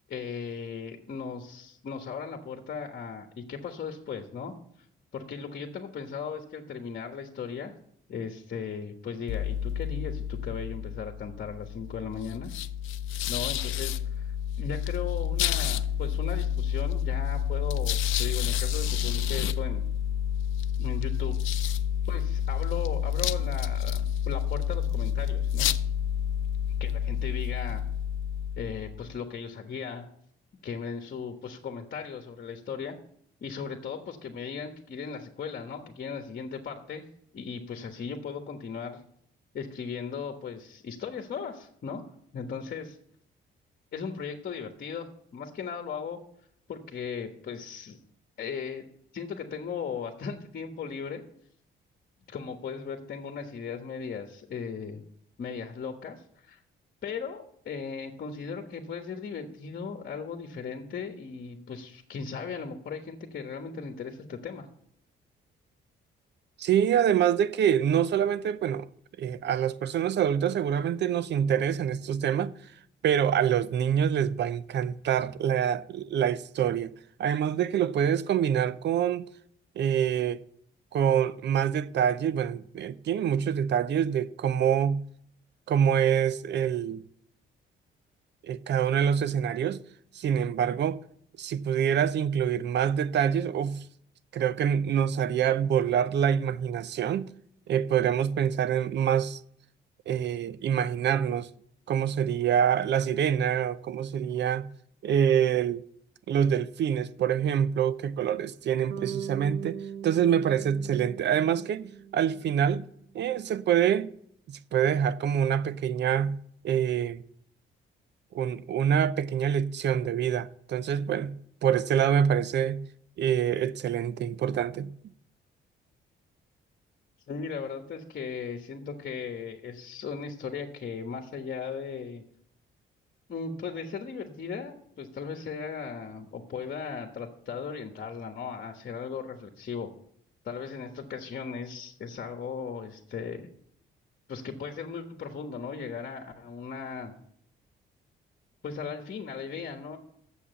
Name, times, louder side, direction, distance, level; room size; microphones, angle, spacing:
voice 1, 0.1-4.5 5.1-7.7 8.1-12.5 13.3-14.3 14.6-19.9 20.8-21.4 22.1-25.7 26.8-27.8 28.6-30.1 30.6-33.0 33.4-37.0 37.3-39.0 39.5-43.0 43.9-46.2 46.7-48.0 48.4-48.9 49.1-51.2 52.3-55.0 55.4-56.6 57.0-64.7 127.3-132.2 133.3-139.9 140.4-143.5 144.3-147.1 148.6-150.0, left 6 dB, 50° left, 1.3 m, -37 dB
sound 1, 9.3-29.2, left 9 dB, 85° left, 0.5 m, -29 dB
voice 2, 66.6-68.9 69.2-72.5 73.0-76.9 77.2-79.2 79.8-80.4 80.9-85.0 85.7-87.0 88.4-89.8 90.1-91.0 91.4-93.8 94.3-97.3 97.7-99.4 100.1-101.5 101.9-104.7 105.0-105.8 106.3-112.9 113.1-114.1 114.5-116.4 116.6-117.2 118.3-121.3 121.6-122.8 123.2-124.9, right 9 dB, 60° right, 0.6 m, -26 dB
Bass guitar, 108.9-113.0, right 8 dB, 75° right, 1.4 m, -41 dB
8.6 x 7.4 x 6.9 m
cardioid pair, 90°, 20 cm